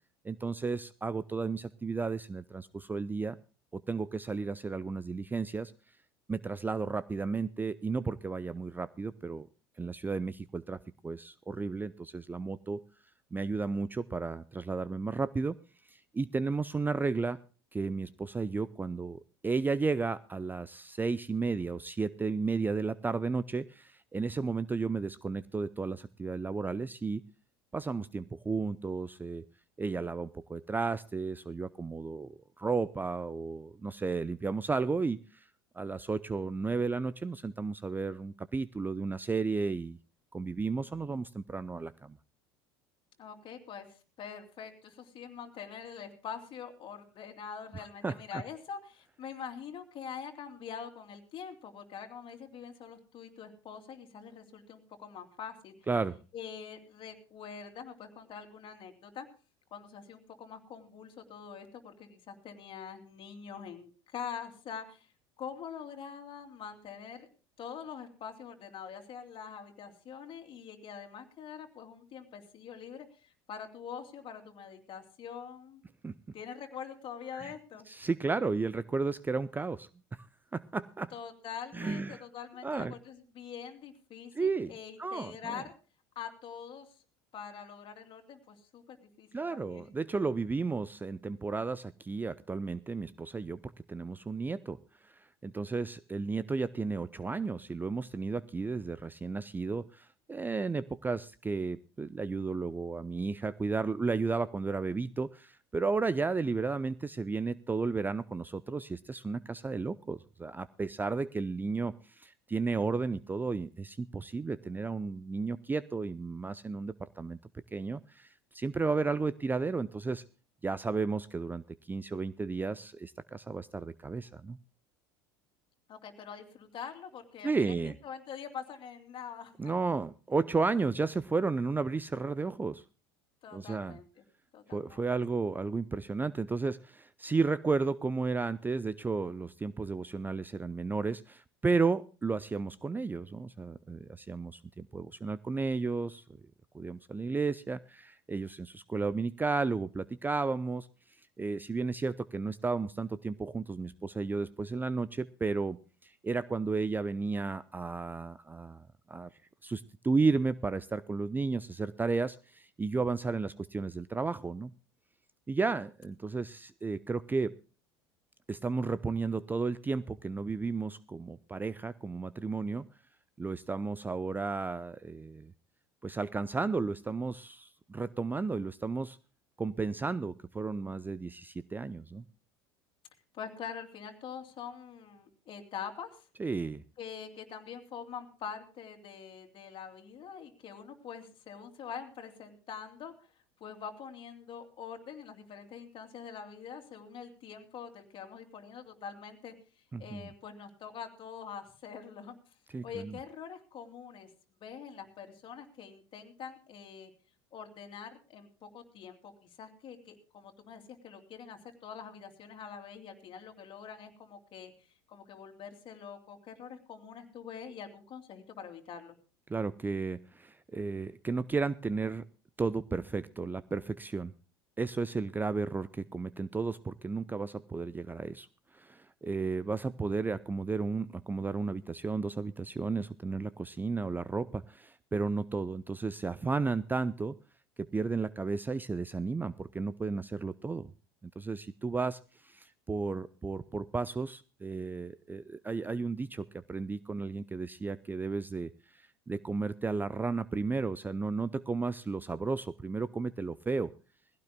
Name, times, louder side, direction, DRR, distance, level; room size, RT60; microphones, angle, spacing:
voice 1, 0.2-3.4 3.7-5.7 6.3-9.5 9.8-12.8 13.3-15.6 15.9-17.4 17.7-27.2 27.7-29.5 29.8-35.5 35.7-40.0 40.3-42.2 47.7-48.4 55.9-56.2 76.0-76.1 77.4-77.5 77.9-80.3 80.5-81.1 81.7-82.2 82.6-82.9 84.4-84.7 85.0-85.6 89.3-94.8 95.0-117.4 117.7-120.2 120.6-124.6 127.4-127.9 129.6-132.8 133.5-134.0 134.7-146.2 146.7-150.9 151.4-159.3 159.6-164.7 165.5-167.6 168.5-172.8 173.4-175.5 176.0-179.2 179.6-182.3 186.4-186.8 199.9-200.3 202.7-203.2 219.5-222.2 222.6-224.3 224.8-228.5 228.7-237.4 237.8-240.9 241.2-253.9, right 4 dB, 15° right, 17 dB, 0.5 m, -33 dB
voice 2, 43.2-55.7 56.3-59.3 59.7-65.1 65.4-67.3 67.6-75.8 76.3-77.8 81.1-85.7 86.1-87.0 87.3-89.9 125.9-129.7 133.4-134.2 134.5-135.0 183.3-186.3 187.0-193.3 193.6-199.5 200.0-202.4 202.8-204.3 204.6-207.1 207.5-214.7 215.1-219.2, left 7 dB, 40° left, 5 dB, 2.9 m, -45 dB
21.0 x 16.0 x 2.2 m, 0.35 s
hypercardioid pair, 75°, 13 cm